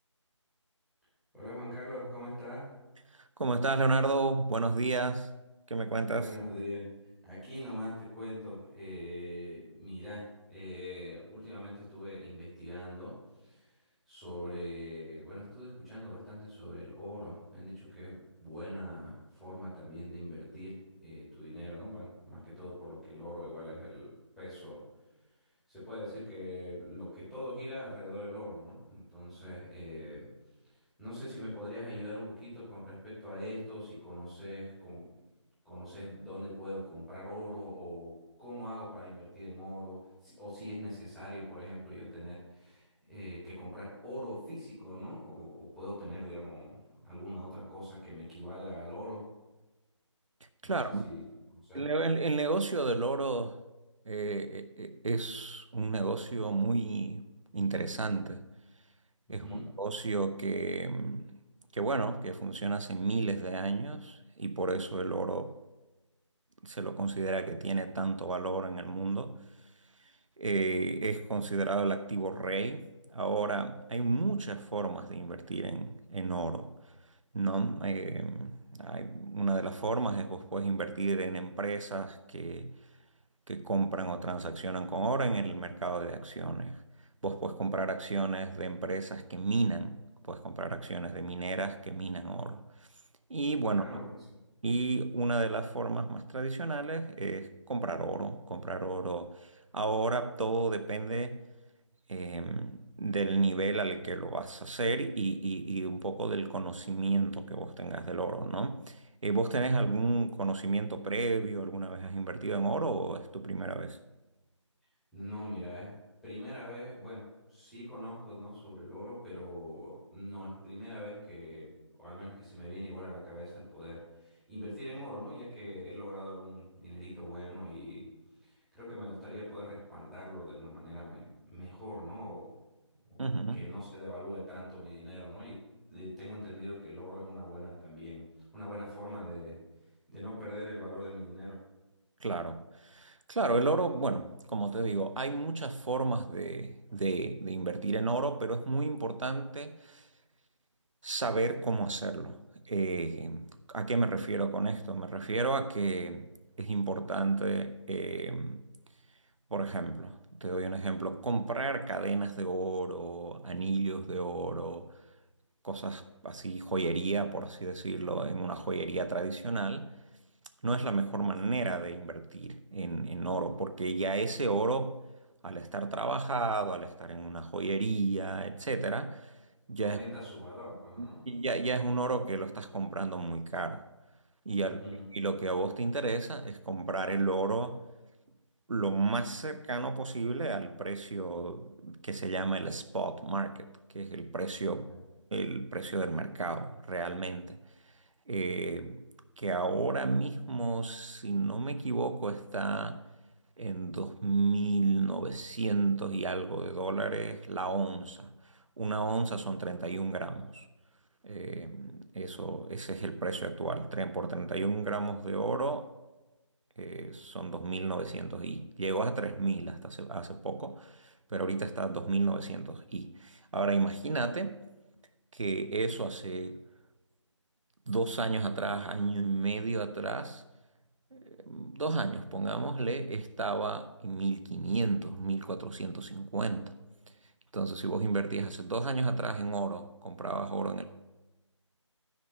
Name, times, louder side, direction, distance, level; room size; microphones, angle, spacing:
voice 1, 1.3-2.7 6.1-6.9 7.2-24.8 25.4-30.3 30.6-35.1 35.6-49.3 50.6-51.2 51.5-51.9 59.3-59.7 93.6-94.2 115.1-115.9 116.2-117.2 117.5-121.7 122.0-128.1 128.4-132.5 133.1-133.2 133.5-135.6 135.9-138.3 138.5-139.6 140.1-141.6 179.8-181.4 184.6-185.0 194.7-195.0, equal, ahead, 2.0 m, -43 dB
voice 2, 3.4-5.3 5.7-6.3 50.6-51.0 51.7-53.6 54.1-57.2 57.5-58.4 59.3-61.3 61.7-65.5 66.6-69.3 70.4-72.9 73.1-76.7 77.3-82.7 83.5-86.8 87.2-90.0 90.3-92.6 93.3-93.9 94.6-101.4 102.1-114.0 133.2-133.7 142.2-150.1 151.0-152.4 152.6-156.2 156.6-158.6 159.5-164.9 165.6-169.9 170.6-175.0 175.4-179.3 179.7-180.0 181.0-183.9 184.5-184.8 185.1-187.8 188.7-193.7 193.9-194.9 195.3-197.6 198.3-199.0 199.4-203.0 203.6-208.3 208.8-210.6 211.2-215.9 216.8-224.6 225.3-226.6 227.9-230.4 231.1-236.7 237.5-240.8, right 3 dB, 80° right, 0.8 m, -32 dB
10.5 x 5.2 x 6.4 m
figure-of-eight pair, 170°, 16 cm